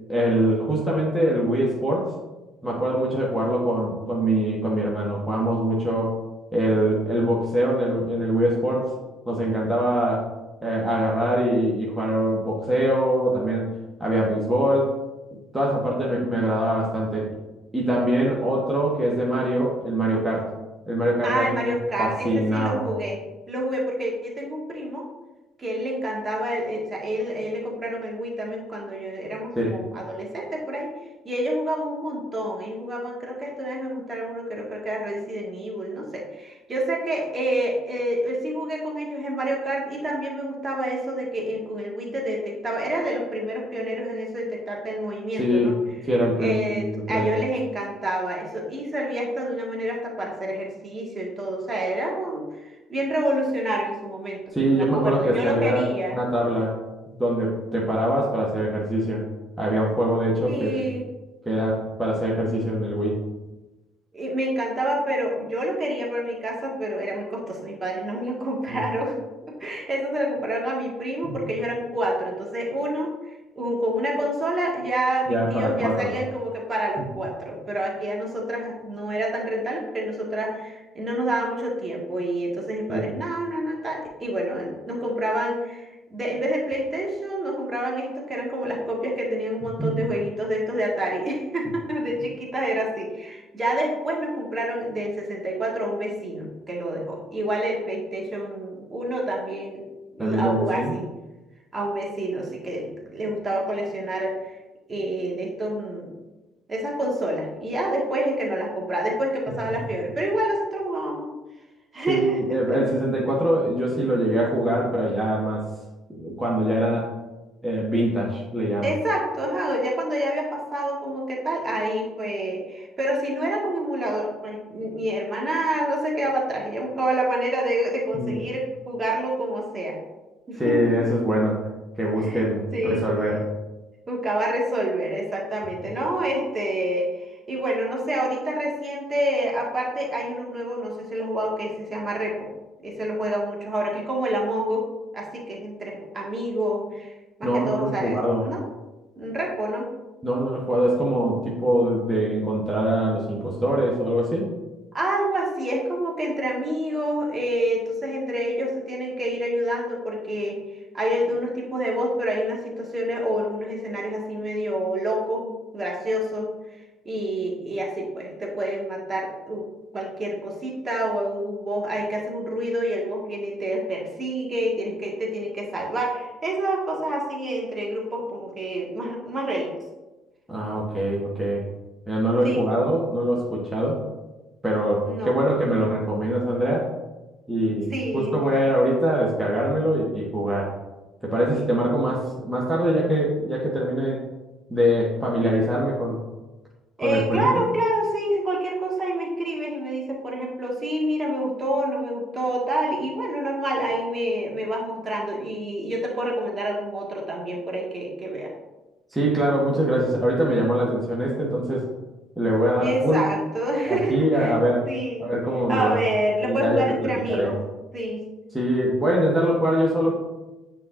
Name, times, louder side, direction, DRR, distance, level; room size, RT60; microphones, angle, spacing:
voice 1, 0.1-2.1 2.6-6.2 6.5-8.9 9.3-10.3 10.6-13.8 14.0-14.9 15.5-17.3 17.7-20.5 20.9-22.9 29.6-29.8 45.4-45.8 46.1-47.3 54.5-56.8 57.1-59.2 59.6-60.8 61.5-63.2 68.7-68.8 71.2-71.3 75.3-76.2 82.9-83.1 89.8-90.1 100.2-101.0 112.1-115.7 116.1-117.2 117.6-118.9 128.1-128.4 130.6-131.6 132.0-133.4 147.4-148.5 150.2-154.5 180.5-181.7 182.1-184.0 184.6-186.9 187.5-190.7 191.2-194.2 194.7-196.2 197.0-197.6 209.1-211.9 212.4-213.2 213.9-214.9 215.2-216.0 216.4-217.5 218.5-220.1, right 1 dB, 10° right, -5 dB, 1.6 m, -23 dB
voice 2, 21.2-23.2 23.5-25.1 25.6-30.9 31.2-45.7 46.4-54.4 54.7-56.1 60.5-61.0 64.1-69.2 69.4-99.8 100.1-101.0 101.7-104.6 104.9-106.1 106.7-111.3 111.9-112.4 118.8-130.0 130.5-130.9 132.2-132.4 132.7-133.0 134.1-142.5 142.8-144.9 145.1-147.1 147.4-148.6 149.2-149.9 154.9-160.6 160.9-166.5 167.1-169.7 169.9-179.7 182.4-182.6 185.0-185.4 187.9-188.3 197.0-208.5 212.8-214.5 214.9-215.3 215.7-217.6 217.9-218.2, right 1 dB, 30° right, -1 dB, 1.9 m, -28 dB
9.3 x 4.4 x 2.6 m, 1.1 s
figure-of-eight pair, 50°, 0 cm